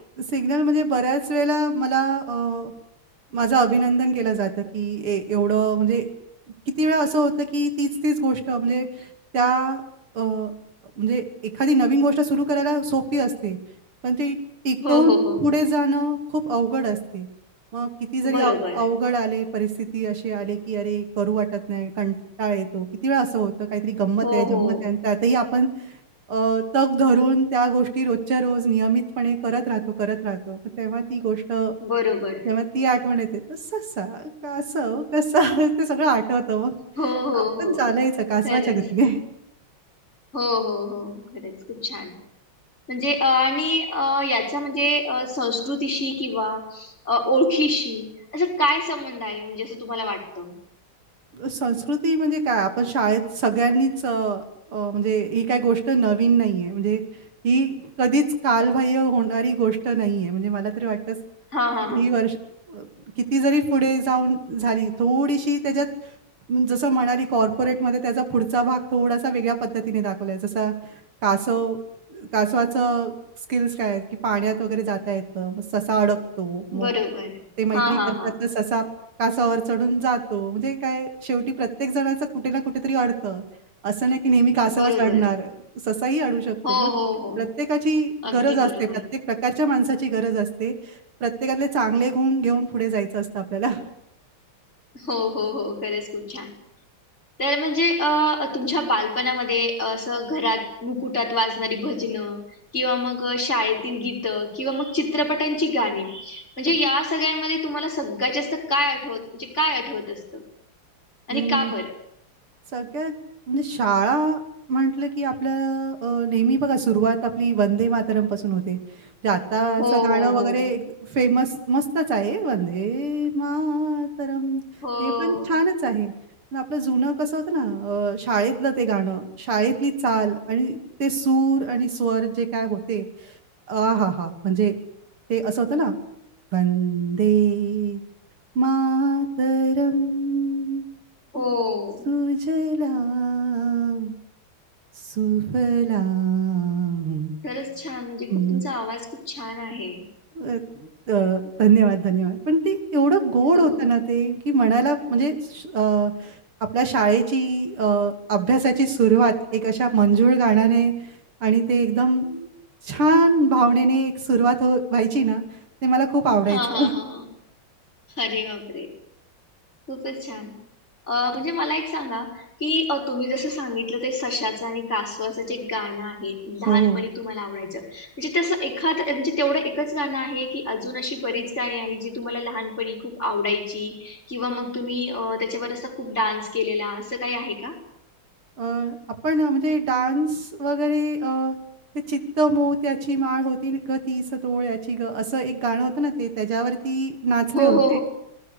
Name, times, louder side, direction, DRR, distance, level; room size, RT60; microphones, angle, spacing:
voice 1, 0.3-2.7 3.3-6.1 6.8-8.9 9.3-9.8 10.2-10.5 11.0-11.2 11.5-13.6 14.0-14.4 14.6-17.3 17.7-25.7 26.3-31.7 32.5-33.4 33.7-36.7 37.6-39.2 51.3-54.4 54.7-57.0 57.4-61.2 61.9-62.4 62.7-62.9 63.3-65.9 66.5-70.7 71.2-71.8 72.1-73.1 73.5-76.9 77.6-78.1 78.4-78.8 79.2-83.4 83.8-85.5 85.9-86.9 87.4-88.9 89.3-90.7 91.2-93.8 111.3-111.7 112.7-113.1 113.5-114.4 114.7-118.8 119.2-124.6 125.0-126.1 126.5-133.0 133.7-134.8 135.3-136.0 136.5-138.0 138.6-140.9 142.1-144.1 145.0-147.3 148.3-148.6 150.4-156.4 156.7-160.9 161.4-162.5 162.8-165.4 165.8-166.9 176.7-177.1 188.6-189.0 189.2-191.6 192.1-198.0, right 4 dB, 85° right, 8 dB, 3.6 m, -22 dB
voice 2, 14.8-15.4 18.2-18.8 24.2-24.9 31.8-32.5 37.0-37.9 38.4-38.8 40.3-42.1 42.9-50.5 61.5-62.1 76.7-77.4 77.7-78.4 84.7-85.2 86.6-87.5 88.2-89.0 94.9-96.5 97.4-102.4 102.7-110.4 111.3-111.9 119.8-120.7 124.8-125.5 141.3-142.1 147.4-150.0 153.5-153.8 166.5-167.2 168.2-168.9 169.9-170.5 171.1-187.8 197.5-198.0, left 2 dB, 30° left, 3 dB, 5.7 m, -25 dB
27.5 x 20.5 x 8.4 m, 0.76 s
omnidirectional pair, 2.3 m